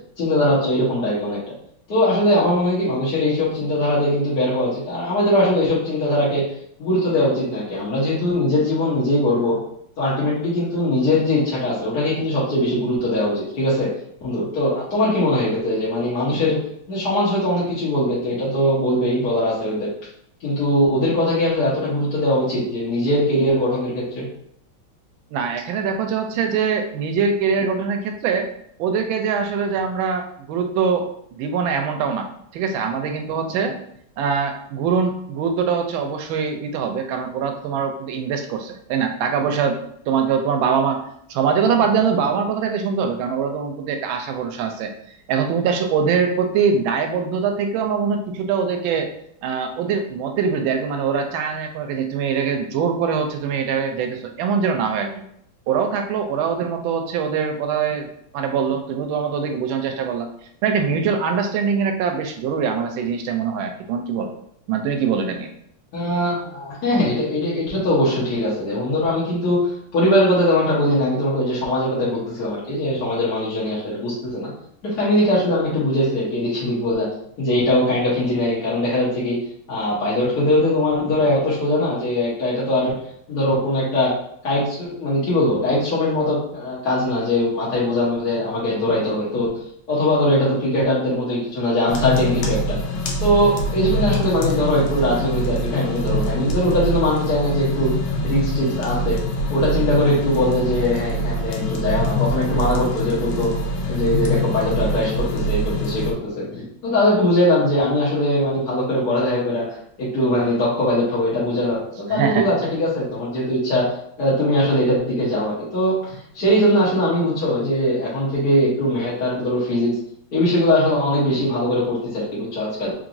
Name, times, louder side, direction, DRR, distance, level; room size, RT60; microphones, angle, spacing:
voice 1, 0.2-1.4 1.9-6.4 6.8-9.6 10.0-13.9 14.2-16.6 16.9-19.9 20.4-24.3 65.9-74.5 74.8-77.1 77.4-79.4 79.7-82.9 83.3-84.1 84.4-89.5 89.9-92.8 93.2-97.9 98.2-99.2 99.5-103.5 103.9-109.6 110.0-113.9 114.2-119.9 120.3-122.9, left 1 dB, 55° left, -8 dB, 1.4 m, -21 dB
voice 2, 25.3-28.5 28.8-31.0 31.3-33.8 34.2-39.8 40.1-44.9 45.3-49.1 49.4-55.1 55.7-58.1 58.3-60.3 60.6-64.3 64.7-65.5 112.1-112.5, right 6 dB, 80° right, 5 dB, 1.3 m, -23 dB
sound 1, 91.9-106.1, equal, 85° left, 1.4 m, -24 dB
3.8 x 3.2 x 2.6 m, 0.70 s
omnidirectional pair, 2.2 m